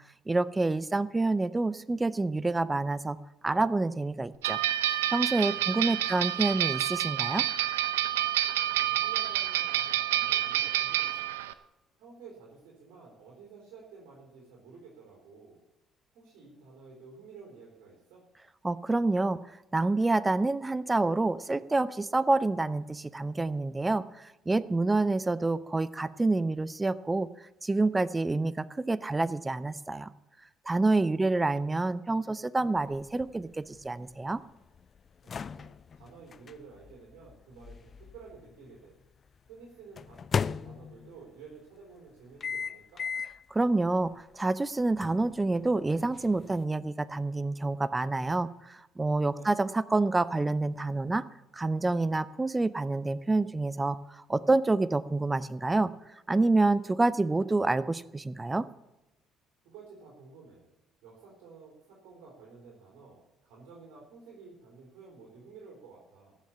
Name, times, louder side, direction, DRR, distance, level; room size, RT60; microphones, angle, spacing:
voice 1, 0.3-3.2 3.4-4.6 5.1-7.5 18.6-19.4 19.7-27.3 27.6-30.1 30.7-34.4 43.5-51.2 51.5-55.9 56.3-58.7, right 2 dB, 20° right, 17 dB, 0.7 m, -28 dB
sound 1, 4.4-11.5, right 13 dB, 90° right, 0.6 m, -28 dB
voice 2, 5.6-6.3 8.8-11.3 12.0-15.6 16.1-18.2 31.2-31.5 35.2-38.9 39.5-43.0 49.3-49.5 59.6-60.6 61.0-66.4, right 4 dB, 70° right, -3 dB, 3.8 m, -52 dB
sound 2, 32.8-38.9 40.0-41.3 42.4-43.4 43.9-44.1 45.0-46.6, left 6 dB, 45° left, 0.3 m, -37 dB
14.5 x 6.6 x 8.6 m, 0.95 s
hypercardioid pair, 55°, 0 cm